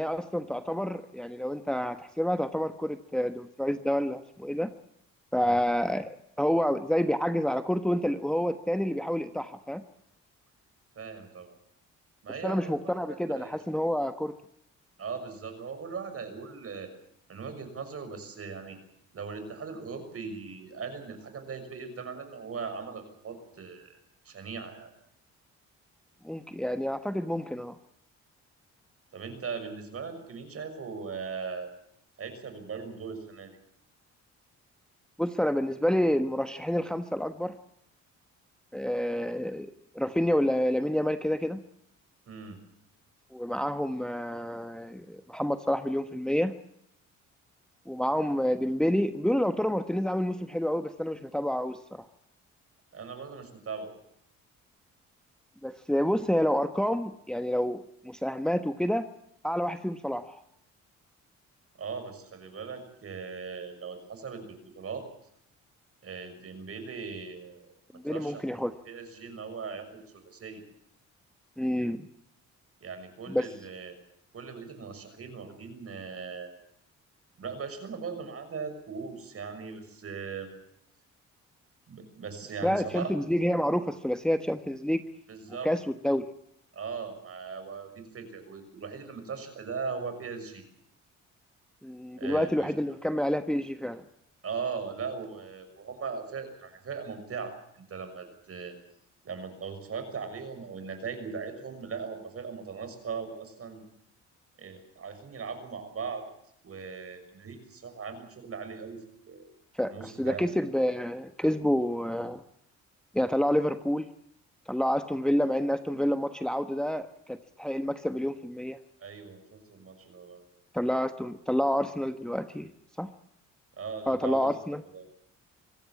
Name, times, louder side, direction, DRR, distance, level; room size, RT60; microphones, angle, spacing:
voice 1, 0.0-4.7 5.3-9.8 12.4-14.3 26.2-27.8 35.2-37.5 38.7-41.6 43.3-46.5 47.9-52.1 55.6-59.0 59.4-60.4 67.9-68.7 71.6-72.1 73.3-73.5 82.6-85.0 85.6-86.3 91.8-94.0 109.7-112.4 113.1-114.0 114.7-118.8 120.7-122.7 123.0-123.1 124.1-124.8, equal, ahead, 9 dB, 1.2 m, -28 dB
voice 2, 10.9-11.5 12.2-13.5 15.0-16.9 17.3-18.8 19.1-24.0 24.2-24.9 29.1-31.7 32.2-33.5 42.3-42.6 52.9-53.9 61.8-65.0 66.0-67.7 68.1-68.4 68.8-70.6 72.8-74.0 74.3-76.5 77.4-80.6 81.9-83.1 85.3-85.7 86.7-90.6 92.2-92.7 94.4-98.7 99.2-103.8 104.6-106.2 106.6-109.5 109.9-110.5 119.0-120.4 123.8-124.5 124.9-125.1, right 5 dB, 50° right, 8 dB, 6.3 m, -39 dB
25.5 x 16.5 x 8.6 m, 0.74 s
cardioid pair, 90°, 30 cm